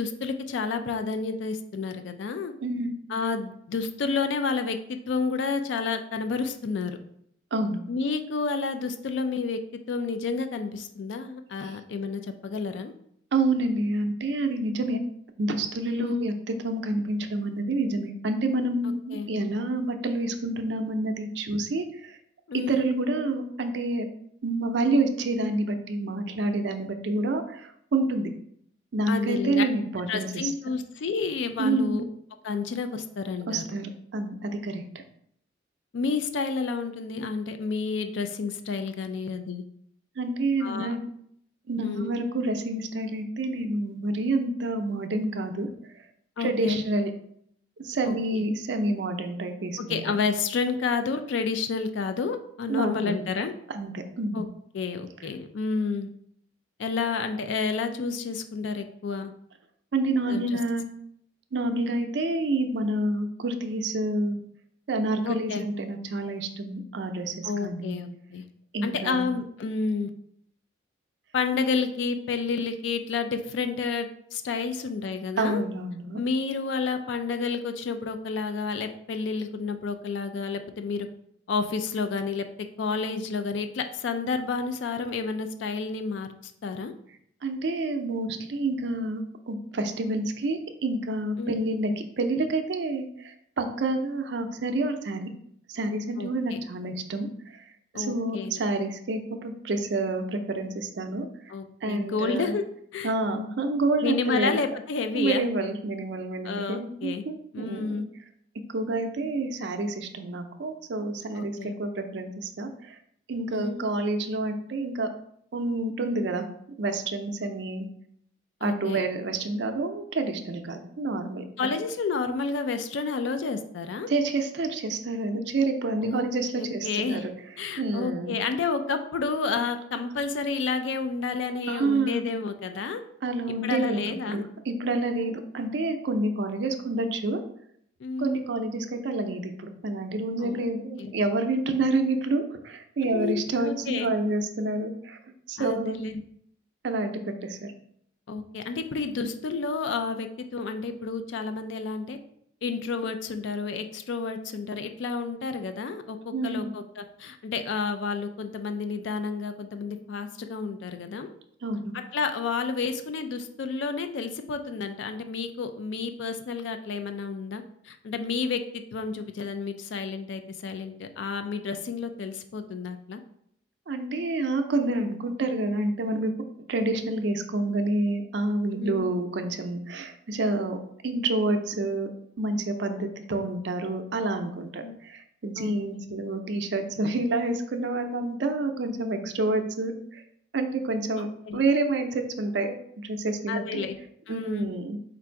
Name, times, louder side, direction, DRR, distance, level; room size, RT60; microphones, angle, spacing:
voice 1, 0.0-2.5 3.1-7.0 7.9-9.6 9.9-12.9 15.9-16.2 19.1-19.3 22.5-22.9 29.1-29.7 30.1-32.0 32.4-33.6 35.9-39.6 40.6-40.9 41.8-42.1 46.4-46.8 48.0-48.2 49.9-53.5 54.3-54.4 54.7-56.1 56.8-59.3 60.3-60.6 65.2-65.7 67.4-68.5 68.8-70.1 71.3-75.6 76.1-81.1 81.5-82.5 82.8-86.9 91.4-91.5 96.2-96.6 97.9-98.6 101.5-102.6 102.9-103.1 104.0-105.5 106.4-107.2 107.5-108.1 111.4-111.7 113.5-113.9 118.6-119.1 121.6-124.1 126.0-126.3 126.6-127.3 127.6-133.0 133.5-134.4 138.0-138.5 140.4-140.6 141.0-141.1 143.0-143.3 143.6-144.1 145.6-146.2 148.3-152.2 152.6-161.3 161.9-173.2 178.8-179.1 184.8-185.0 185.6-186.0 191.2-191.6 193.5-194.0 194.3-194.8, left 4 dB, 75° left, 8 dB, 0.4 m, -30 dB
voice 2, 2.6-2.9 7.5-7.8 11.6-11.7 13.3-15.0 15.4-22.2 22.5-24.0 24.4-28.3 28.9-30.8 31.6-32.0 33.5-34.8 40.2-41.0 41.7-45.7 46.4-47.1 47.8-50.0 52.7-53.2 53.7-54.4 59.9-60.9 61.5-64.4 64.9-68.0 68.7-69.3 75.4-76.2 87.4-95.3 95.7-97.6 97.9-101.3 101.8-102.5 103.0-104.6 105.1-108.0 108.7-113.0 113.3-115.1 115.5-116.5 116.8-117.9 118.6-121.4 124.1-127.3 127.8-128.4 131.7-132.2 133.2-134.0 134.3-137.4 138.2-145.2 145.5-145.9 146.8-147.7 156.3-156.7 161.6-161.9 173.9-176.3 176.7-180.8 181.0-182.1 182.4-190.2 190.5-191.3 191.5-193.9 194.3-195.0, right 2 dB, 65° right, 7 dB, 0.5 m, -28 dB
4.6 x 2.5 x 4.4 m, 0.69 s
head